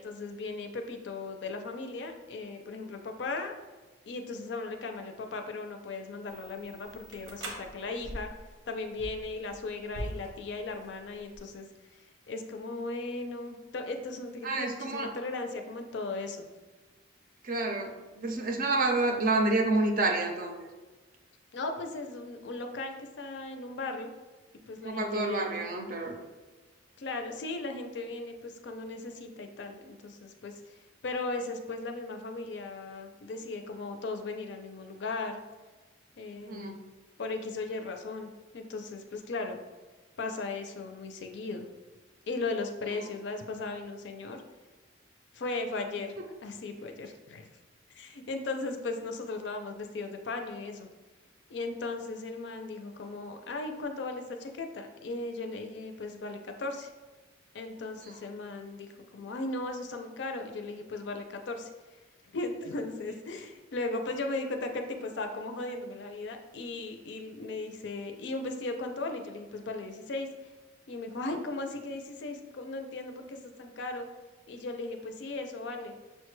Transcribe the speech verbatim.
Entonces viene Pepito de la familia, eh, por ejemplo el papá, y entonces a uno le cae mal el papá, pero no puedes mandarlo a la mierda porque resulta que la hija también viene, y la suegra, y la tía, y la hermana, y entonces es como, bueno, entonces ah, es como una tolerancia como en todo eso. Claro, es una lavandería comunitaria entonces. No, pues es un, un local que está en un barrio. Y pues no para todo el barrio, ¿no? Claro. Claro, sí, la gente viene pues cuando necesita y tal, entonces pues, pero a veces pues la misma familia decide como todos venir al mismo lugar, eh, mm. por X o Y razón, entonces pues claro, pasa eso muy seguido. Y lo de los precios, la vez pasada vino un señor, fue, fue ayer, así fue ayer, entonces pues nosotros lavamos vestidos de paño y eso. Y entonces el man dijo como, ay, ¿cuánto vale esta chaqueta? Y yo le dije, pues vale catorce. Entonces el man dijo como, ay, no, eso está muy caro. Y yo le dije, pues vale catorce. Entonces, luego pues yo me di cuenta que el tipo estaba como jodiéndome la vida. Y, y me dice, ¿y un vestido cuánto vale? Y yo le dije, pues vale dieciséis. Y me dijo, ay, ¿cómo así que dieciséis? No entiendo por qué eso es tan caro. Y yo le dije, pues sí, eso vale.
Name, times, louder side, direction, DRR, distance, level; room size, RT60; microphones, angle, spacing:
voice 1, 0.0-3.5 4.1-8.3 8.7-16.5 21.5-24.1 24.7-25.6 27.0-35.4 36.2-36.7 37.2-39.6 40.2-41.7 42.3-44.4 45.3-46.1 46.4-47.5 47.9-50.9 51.5-56.9 57.5-61.7 62.3-70.3 70.9-74.1 74.5-75.9, left 3 dB, 65° left, 5 dB, 0.4 m, -37 dB
sound 1, 6.3-11.5, right 1 dB, 85° right, 0.8 m, -44 dB
voice 2, 14.4-15.1 17.4-20.7 24.8-26.2 36.4-36.8, right 2 dB, 45° right, 3 dB, 0.5 m, -29 dB
6.2 x 2.2 x 3.1 m, 1.2 s
head